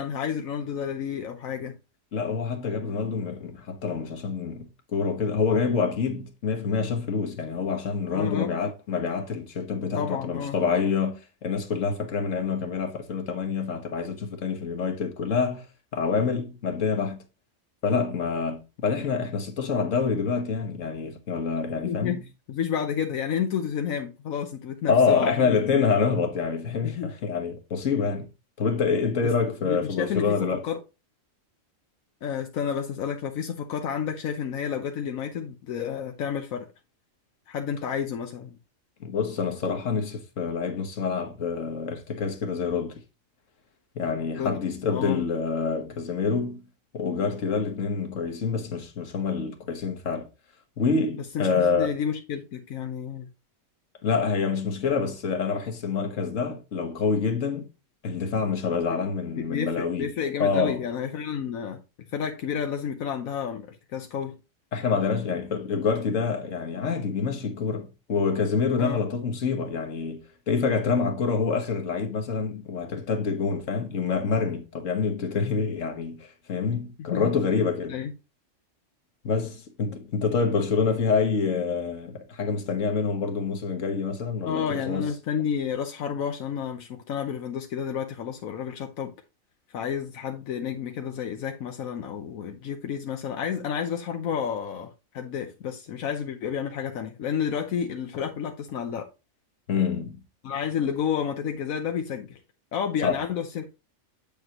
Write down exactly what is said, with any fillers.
انا عايز رونالدو ده ليه او حاجه. لا هو حتى جاب رونالدو م- حتى لو مش عشان كورة وكده، هو جايبه أكيد مية في المية عشان فلوس. يعني هو عشان اه رونالدو اه مبيعات مبيعات التيشيرتات بتاعته طبعا هتبقى مش اه. طبيعية. الناس كلها فاكراه من أيام ما كان بيلعب في ألفين وتمانية، فهتبقى عايزة تشوفه تاني في اليونايتد. كلها عوامل مادية بحتة. فلا ما بعد احنا احنا ستاشر على الدوري دلوقتي يعني يعني ولا يعني فاهم. مفيش بعد كده يعني، انتوا توتنهام خلاص انتوا بتنافسوا اه احنا على. الاثنين هنهبط يعني فاهم يعني مصيبة يعني. طب انت ايه انت ايه بس رأيك في في مش شايف ان في برشلونة دلوقتي؟ صفقات؟ آه، استنى بس اسالك، لو في صفقات عندك شايف ان هي لو جت اليونايتد آه، تعمل فرق؟ حد انت عايزه مثلا؟ بص انا الصراحة نفسي في لعيب نص ملعب آه، ارتكاز كده زي رودري. يعني حد رودري اه. يستبدل آه، كازيميرو وجارتي. ده الاتنين كويسين بس مش مش هما الكويسين فعلا. و بس مش حاسس ان آه، دي مشكلتك يعني. لا هي مش مشكلة، بس أنا بحس المركز ده لو قوي جدا الدفاع مش هبقى زعلان من بي- من بيفرق بلاويه. بيفرق جامد قوي اه يعني، هي فعلا آه، الفرقه الكبيره لازم يكون عندها ارتكاز قوي. احنا ما عندناش يعني. جارتي ده يعني عادي بيمشي الكورة، وكازيميرو ده اه غلطات مصيبة يعني. تلاقيه فجأة اترمى على الكورة وهو آخر لعيب مثلا وهترتد جون فاهم، يقوم مرمي. طب يا ابني بتترمي ليه يعني؟ فاهمني قراراته غريبة كده. أيوة. بس انت انت طيب برشلونة فيها اي آه، حاجة مستنيها منهم برضو الموسم الجاي مثلا ولا اه كده يعني انا خلاص؟ مستني راس حربة، عشان انا مش مقتنع بليفاندوسكي ده دلوقتي، خلاص هو الراجل شطب. فعايز حد نجم كده زي ايزاك مثلا او جيفريز مثلا. عايز انا عايز راس حربة هداف، بس مش عايزه بيبقى بيعمل حاجة تانية، لان دلوقتي الفرقة كلها بتصنع اللعب. امم انا عايز اللي جوه منطقة الجزاء ده بيسجل. اه يعني صح. عنده السن.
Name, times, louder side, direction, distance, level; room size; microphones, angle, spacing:
voice 1, 0.0-1.7 8.1-8.5 9.8-10.6 21.8-22.2 22.5-25.6 26.8-27.1 28.0-28.1 29.2-29.3 29.6-30.8 32.2-36.7 37.5-38.6 44.4-44.6 44.9-45.2 51.1-53.3 59.4-61.8 62.1-64.4 68.8-69.0 77.1-77.3 77.9-78.1 84.5-89.1 89.7-99.1 100.4-102.4 102.7-103.7, left 8 dB, 90° left, 1.2 m, -30 dB
voice 2, 2.1-15.7 15.9-17.2 17.8-22.2 24.9-28.3 28.6-30.6 39.0-43.0 43.9-46.6 46.9-50.3 50.8-51.9 54.0-57.7 58.0-60.1 60.4-60.8 64.7-78.0 79.2-85.0 99.7-100.2 103.0-103.1, left 5 dB, 70° left, 1.7 m, -27 dB
7.9 x 6.9 x 2.9 m
omnidirectional pair, 1.4 m